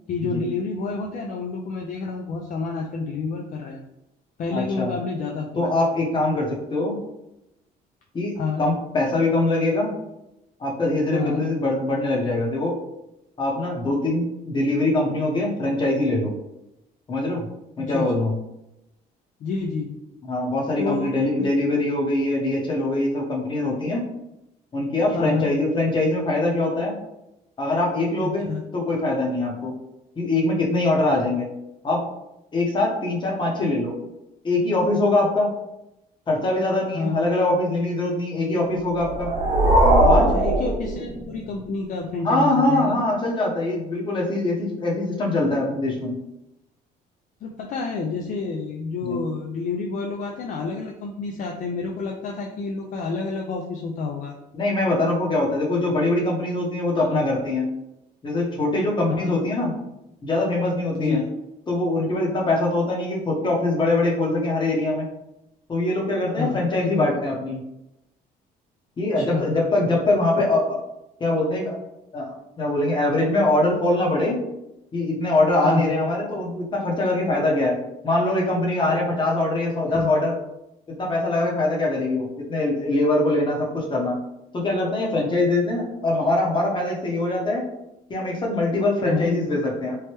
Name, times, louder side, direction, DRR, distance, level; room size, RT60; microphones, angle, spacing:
voice 1, 0.1-3.8 4.4-5.7 8.4-8.7 11.1-11.5 17.8-18.1 19.4-19.9 20.8-21.6 25.1-25.5 28.2-28.6 36.9-37.2 40.3-43.0 45.4-45.7 47.4-54.3 57.0-57.2 59.2-59.4 61.0-61.2 66.3-67.1 69.2-69.4 75.6-75.9 79.9-80.2 89.0-89.3, left 4 dB, 50° left, 1 dB, 0.4 m, -29 dB
voice 2, 4.5-4.9 5.5-7.0 8.1-8.3 8.6-9.9 10.6-12.8 13.4-16.3 17.1-17.5 17.8-18.3 20.3-24.0 24.7-26.9 27.6-29.7 30.2-31.5 31.8-32.1 32.5-33.9 34.4-35.5 36.3-39.3 40.0-40.3 42.2-46.2 49.0-49.2 54.5-57.7 58.2-59.8 60.2-61.2 61.7-65.1 65.7-67.6 69.0-70.6 71.2-71.8 72.1-74.4 74.9-77.7 78.0-80.3 81.0-84.2 84.5-87.6 88.1-90.0, left 2 dB, 30° left, -1 dB, 0.8 m, -23 dB
sound 1, 38.9-41.5, right 1 dB, 35° right, 0.9 m, -19 dB
3.2 x 2.1 x 2.9 m, 0.89 s
cardioid pair, 110°, 17 cm